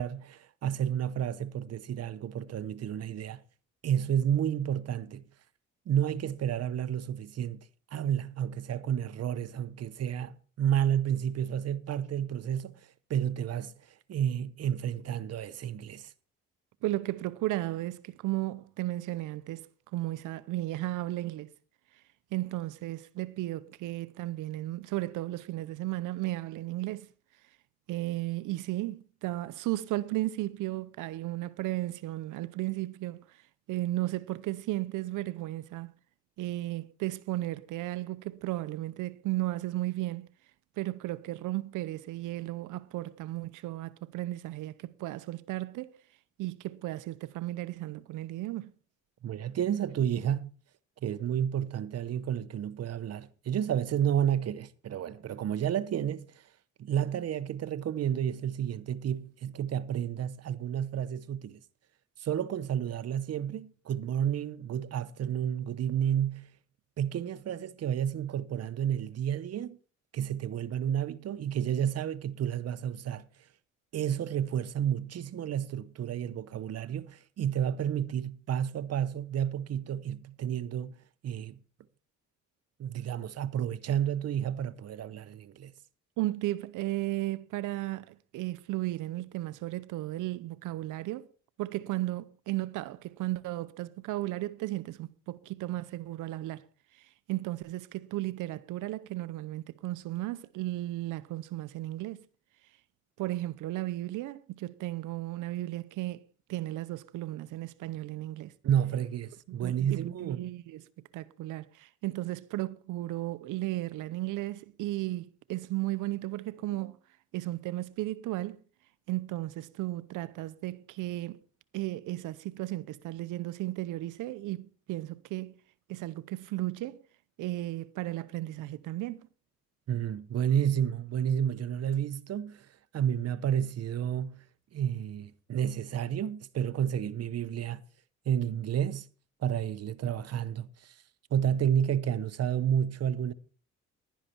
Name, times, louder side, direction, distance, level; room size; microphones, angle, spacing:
voice 1, 0.0-3.4 3.8-5.2 5.9-7.6 7.9-12.8 13.1-13.7 14.1-16.1 49.2-50.5 51.0-56.3 56.8-61.6 62.2-66.5 67.0-69.8 70.1-73.2 73.9-81.0 81.2-81.6 82.8-85.7 108.6-110.4 129.9-132.7 132.9-134.4 134.7-137.8 138.3-139.1 139.4-140.9 141.3-143.3, right 9 dB, 55° right, 0.8 m, -31 dB
voice 2, 16.8-19.7 19.9-21.5 22.3-27.1 27.9-33.2 33.7-35.9 36.4-40.3 40.8-45.9 46.4-48.7 86.2-91.3 91.6-96.6 97.3-102.2 103.2-106.2 106.5-108.5 109.5-110.8 111.1-117.0 117.3-118.6 119.1-121.4 121.7-125.6 125.9-127.0 127.4-129.3, right 16 dB, 90° right, 0.7 m, -34 dB
11.5 x 10.5 x 4.4 m
cardioid pair, 90°, 30 cm